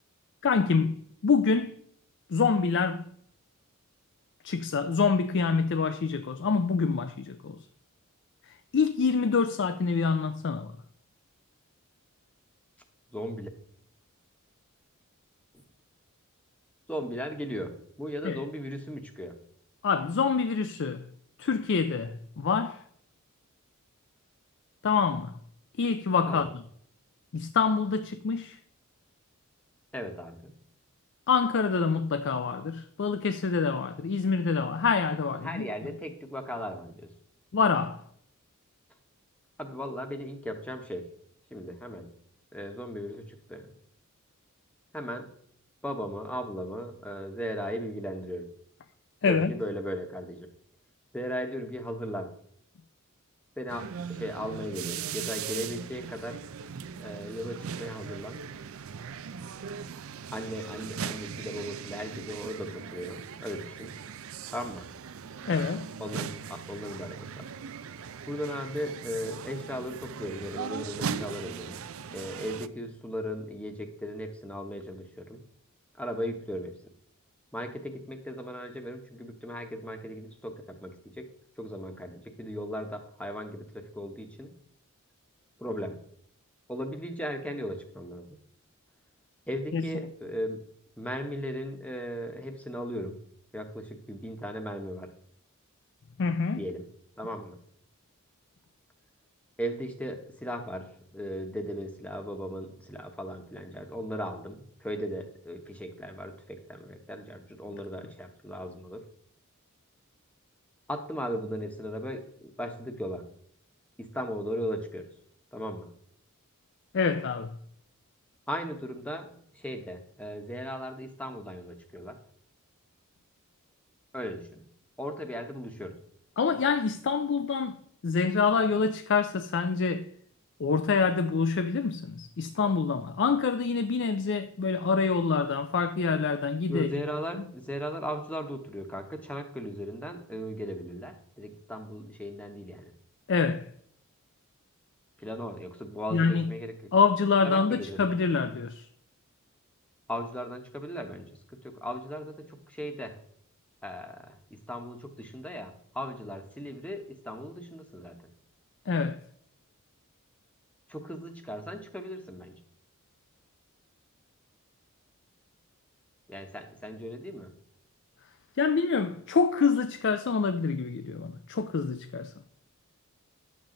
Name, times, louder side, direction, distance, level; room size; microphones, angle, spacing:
voice 1, 0.4-0.9 1.2-1.8 2.3-3.0 4.4-7.6 8.7-10.7 18.2-18.4 19.8-21.1 21.4-22.8 24.8-25.3 25.8-26.6 27.3-28.6 31.3-35.7 37.5-38.0 49.2-49.5 65.5-65.9 89.7-89.8 96.2-96.6 116.9-117.5 126.4-130.1 130.6-136.9 143.3-143.7 146.1-146.4 146.9-148.8 158.9-159.2 168.6-172.3, left 5 dB, 55° left, 0.4 m, -26 dB
voice 2, 13.1-13.5 16.9-19.4 26.3-26.5 29.9-30.6 35.4-37.1 39.6-41.1 41.5-42.1 42.5-43.7 44.9-45.3 45.8-48.5 49.2-50.5 51.1-52.3 53.6-56.4 57.0-58.4 60.3-63.9 64.5-64.9 66.0-67.4 68.2-71.8 72.1-75.4 76.0-76.8 77.5-81.3 81.6-84.5 85.6-86.0 86.7-88.4 89.5-90.6 91.0-93.2 93.5-95.1 96.6-96.9 97.2-97.6 99.6-109.0 110.9-113.3 114.0-115.1 115.5-115.9 118.5-122.2 124.1-124.7 125.0-126.0 136.7-142.9 145.2-146.7 147.4-148.2 150.1-153.2 153.8-158.2 160.9-162.5 166.3-167.5, equal, 5° left, 1.0 m, -37 dB
sound 1, 53.7-72.7, right 7 dB, 70° right, 0.5 m, -39 dB
10.0 x 7.4 x 3.8 m
head